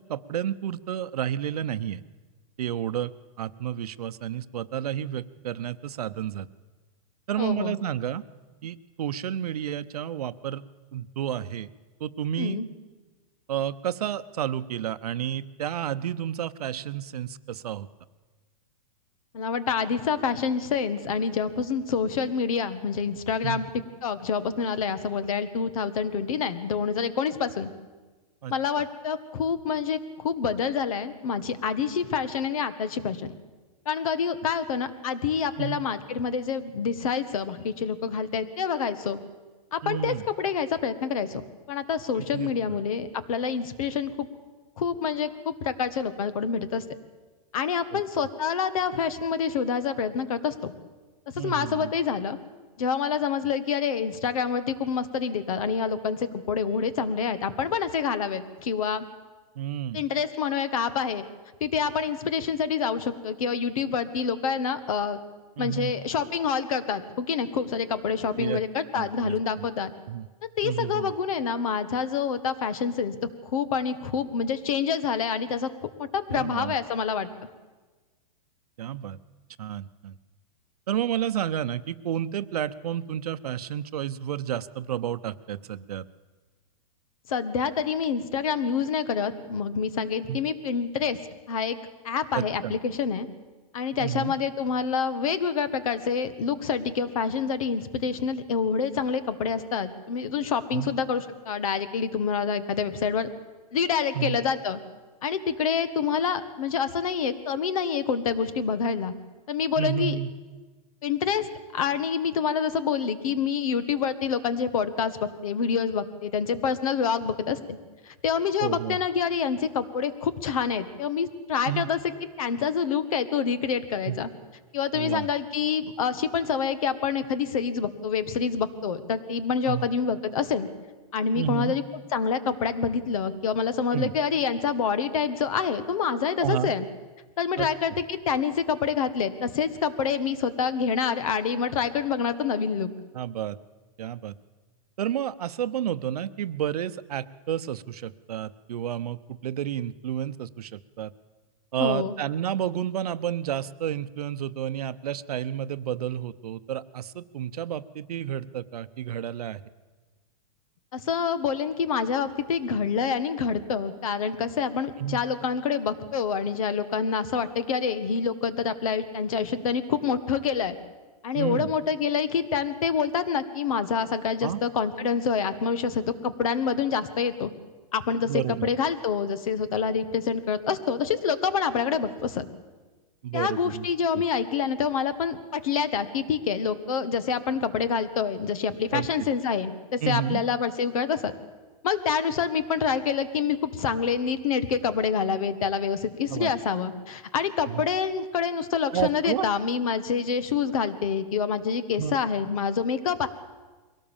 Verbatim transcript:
कपड्यांपुरतं राहिलेलं नाहीये. ते ओळख, आत्मविश्वास आणि स्वतःलाही व्यक्त करण्याचं साधन झालं. तर मग हो, हो, मला हो. सांगा, की सोशल मीडियाचा वापर जो आहे, तो तुम्ही हं. अ, कसा चालू केला आणि त्याआधी तुमचा फॅशन सेन्स कसा होता? मला वाटतं आधीचा फॅशन सेन्स आणि जेव्हापासून सोशल मीडिया म्हणजे Instagram, हं. TikTok जेव्हापासून आलंय असं बोलता येईल ट्वेंटी ट्वेंटी नाईन दोन हजार एकोणीस पासून. मला अच्छा. वाटतं खूप म्हणजे खूप बदल झालाय माझी आधीची फॅशन आणि आताची फॅशन. कारण कधी काय होतं ना, आधी हं, आपल्याला मार्केटमध्ये जे दिसायचं बाकीचे लोकं घालतायत ते बघायचो. आपण तेच हं. कपडे घ्यायचा प्रयत्न करायचो. पण आता सोशल अगदी खरं. मीडियामुळे आपल्याला इन्स्पिरेशन खूप खूप म्हणजे खूप प्रकारच्या लोकांकडून भेटत असते. आणि आपण अच्छा. स्वतःला त्या फॅशनमध्ये शोधायचा प्रयत्न करत असतो. तसंच हं, हं, हं. माझ्यासोबतही झालं. जेव्हा मला समजलं, की अरे Instagramवरती खूप मस्त रील येतात आणि या लोकांचे कपडे एवढे चांगले आहेत, आपण पण असे घालावेत किंवा हं. Pinterest म्हणून एक ॲप आहे. तिथे आपण इन्स्पिरेशनसाठी जाऊ शकतो किंवा YouTubeवरती लोकं आहे ना अ, हं, म्हणजे हं. शॉपिंग हॉल करतात, हो की नाही? खूप सारे कपडे शॉपिंग येस, वगैरे येस, करतात, येस. घालून हं, दाखवतात. हं. तर ते हं, हं, सगळं हं. बघून आहे ना, माझा जो होता फॅशन सेन्स तो खूप आणि खूप म्हणजे चेंजेस झालाय आणि त्याचा खूप मोठा क्या प्रभाव बात! आहे असं मला वाटतं. क्या बात! छान, छान. तर मग मला सांगा ना, की कोणते प्लॅटफॉर्म तुमच्या फॅशन चॉईसवर जास्त प्रभाव टाकतायत सध्या? सध्या तरी मी Instagram यूज नाही करत. मग मी सांगेन, की मी Pinterest हा एक ॲप आहे, अच्छा. ॲप्लिकेशन आहे आणि हं, हं. त्याच्यामध्ये तुम्हाला वेगवेगळ्या प्रकारचे लूकसाठी किंवा फॅशनसाठी इन्स्पिरेशनल एवढे चांगले कपडे असतात. तुम्ही तिथून हं, हं. शॉपिंगसुद्धा करू शकता. डायरेक्टली तुम्हाला एखाद्या वेबसाईटवर रिडायरेक्ट हं, केलं हं. जातं आणि तिकडे तुम्हाला म्हणजे असं नाहीये, कमी नाहीये कोणत्या गोष्टी बघायला. तर मी हं, बोलेन, हं, की हं. Pinterest आणि मी तुम्हाला जसं बोलले, की मी YouTubeवरती लोकांचे पॉडकास्ट बघते, व्हिडिओज बघते, त्यांचे पर्सनल व्लॉग बघत असते. तेव्हा मी जेव्हा हो, बघते हो. ना, की अरे यांचे कपडे खूप छान आहेत, तेव्हा मी ट्राय हं, करत हं. असते, की त्यांचा जो लूक आहे तो रिक्रिएट करायचा. किंवा तुम्ही वाह! सांगाल, की अशी पण सवय आहे, की आपण एखादी सीरीज बघतो, वेब सीरीज बघतो, तर ती पण हं, जेव्हा हं. कधी मी बघत असेल आणि मी हं, हं. कोणाला खूप चांगल्या कपड्यात बघितलं किंवा मला समजलं, हं. की अरे यांचा बॉडी टाइप जो आहे, तो माझाही हां, तसाच हां. आहे. तर मी ट्राय अच्छा. करते, की त्यांनी जे कपडे घातलेत तसेच कपडे मी स्वतः घेणार आणि मग ट्राय करून बघणार तो नवीन लूक. क्या बात! क्या बात! तर मग असं पण होतं ना, की बरेच ॲक्टर्स असू शकतात किंवा मग कुठलेतरी इन्फ्लुअन्स असू शकतात. हो. अ, त्यांना बघून पण आपण जास्त इन्फ्लुअन्स होतो आणि आपल्या स्टाईलमध्ये बदल होतो. तर असं तुमच्या बाबतीतही घडतं का, की घडायला आहे? असं बोलेन, की माझ्या बाबतीत ते घडलंय आणि घडतं. कारण कसं आहे, आपण हं, ज्या लोकांकडे बघतो आणि ज्या लोकांना असं वाटतं, की अरे, ही लोकं तर आपल्या आयु त्यांच्या आयुष्यात त्यांनी खूप मोठं केलंय आणि एवढं हं. मोठं केलंय, की त्यां ते बोलतात ना, की माझा सगळ्यात हां, जास्त कॉन्फिडन्स जो आहे, आत्मविश्वास आहे, तो कपड्यांमधून जास्त येतो. आपण जसे बरोबर. कपडे घालतो, जसे स्वतःला रिप्रेझेंट करत असतो, तशीच लोकं पण आपल्याकडे बघत असतात. त्या बरोबर. गोष्टी जेव्हा अगदी. मी ऐकल्या ना, तेव्हा मला पण पटल्या त्या, की ठीक आहे, लोकं जसे आपण कपडे घालतोय, जशी आपली फॅशन अगदी. सेन्स आहे, तसे हं, हं. आपल्याला पर्सीव्ह करत असतात. मग त्यानुसार मी पण ट्राय केलं, की मी खूप चांगले नीटनेटके कपडे घालावेत, त्याला व्यवस्थित क्या इस्त्री बात! असावं आणि हं, हं. कपड्यांकडे नुसतं लक्ष अ, न तर मग देता मी माझे जे शूज घालते किंवा माझे जे केस हां. आहेत, माझा जो मेकअप आहे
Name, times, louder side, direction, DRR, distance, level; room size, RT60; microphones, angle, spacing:
voice 1, 0.1-2.0 2.6-3.1 3.4-6.5 7.3-8.2 8.6-10.6 10.9-11.7 12.0-12.6 13.5-17.9 23.4-23.6 28.4-28.5 35.6-35.8 39.8-40.2 42.2-42.5 47.9-48.0 51.4-51.9 59.6-60.0 65.6-65.9 68.4-68.6 68.9-69.6 70.1-70.3 70.6-71.1 76.3-76.7 78.8-79.2 79.6-80.1 80.9-86.1 90.3-90.4 92.3-92.7 94.0-94.3 100.7-100.9 104.1-104.4 109.8-110.3 118.6-119.0 121.7-121.9 124.0-124.2 124.9-125.3 129.7-129.8 131.3-131.7 133.9-134.1 136.4-136.7 137.6-137.7 143.1-143.6 144.0-144.3 145.0-151.1 151.7-159.6 165.0-165.2 171.3-171.7 174.4-174.6 178.2-178.7 183.2-183.9 188.9-189.3 190.0-190.4 196.3-196.5 197.7-197.8 198.9-199.5 202.0-202.1, right 10 dB, 80° right, 14 dB, 0.9 m, -30 dB
voice 2, 7.4-7.7 12.4-12.7 19.3-23.7 24.0-27.7 28.5-33.3 33.8-39.2 39.7-41.4 41.7-44.3 44.8-46.8 47.5-50.7 51.3-52.4 52.8-59.0 59.9-61.2 61.6-65.2 65.6-69.9 70.6-73.2 73.5-77.3 87.3-91.2 91.5-91.8 92.0-93.3 93.7-103.3 103.7-104.8 105.2-109.1 109.5-110.2 111.0-111.5 111.7-117.8 118.1-124.3 124.7-130.7 131.1-131.8 132.1-136.9 137.4-142.9 151.8-152.1 160.9-170.8 171.2-177.5 177.9-182.5 183.3-191.3 191.8-203.3, left 6 dB, 65° left, 13 dB, 1.6 m, -27 dB
22.5 x 17.5 x 7.3 m, 1.3 s
supercardioid pair, 170°, 19 cm